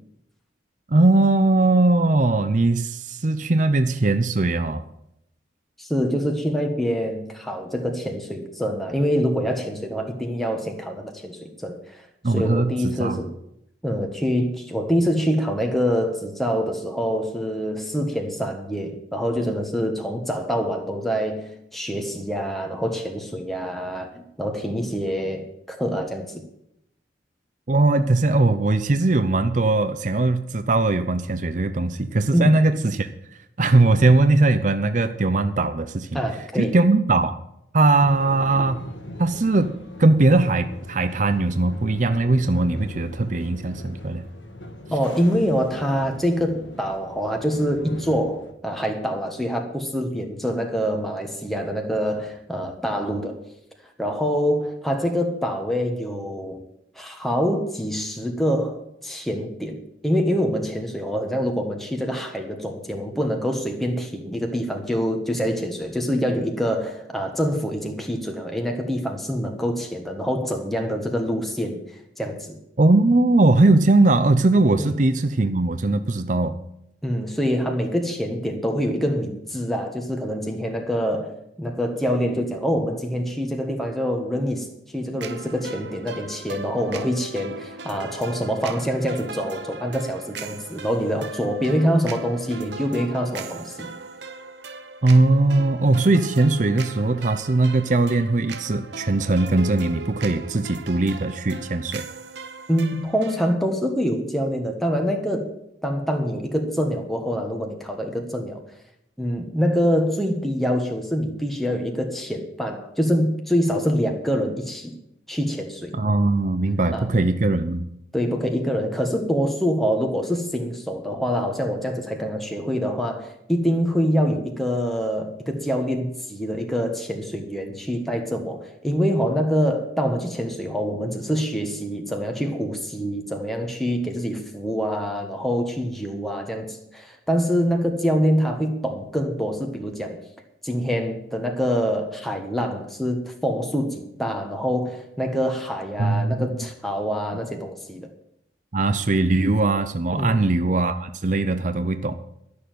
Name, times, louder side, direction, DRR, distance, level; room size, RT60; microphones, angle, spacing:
voice 1, 0.9-4.8 12.2-13.2 27.7-33.1 33.6-36.2 36.6-37.4 37.7-38.9 39.2-44.3 72.8-76.6 95.0-102.0 115.9-117.9 146.0-146.5 148.7-152.2, right 2 dB, 40° right, 9 dB, 0.6 m, -20 dB
voice 2, 5.8-12.0 12.3-13.3 13.8-26.4 32.3-32.6 36.1-36.7 44.9-53.4 54.0-56.6 56.9-72.6 74.8-75.0 77.0-93.9 102.7-105.5 105.8-108.6 109.2-115.0 115.3-115.9 116.9-117.1 118.1-140.2 140.6-148.1 150.1-150.4, equal, ahead, 2 dB, 1.3 m, -25 dB
sound 1, 37.9-48.5, left 1 dB, 85° left, 1.6 m, -40 dB
sound 2, 85.2-103.5, right 4 dB, 70° right, 0.8 m, -38 dB
12.0 x 6.9 x 9.2 m, 0.80 s
head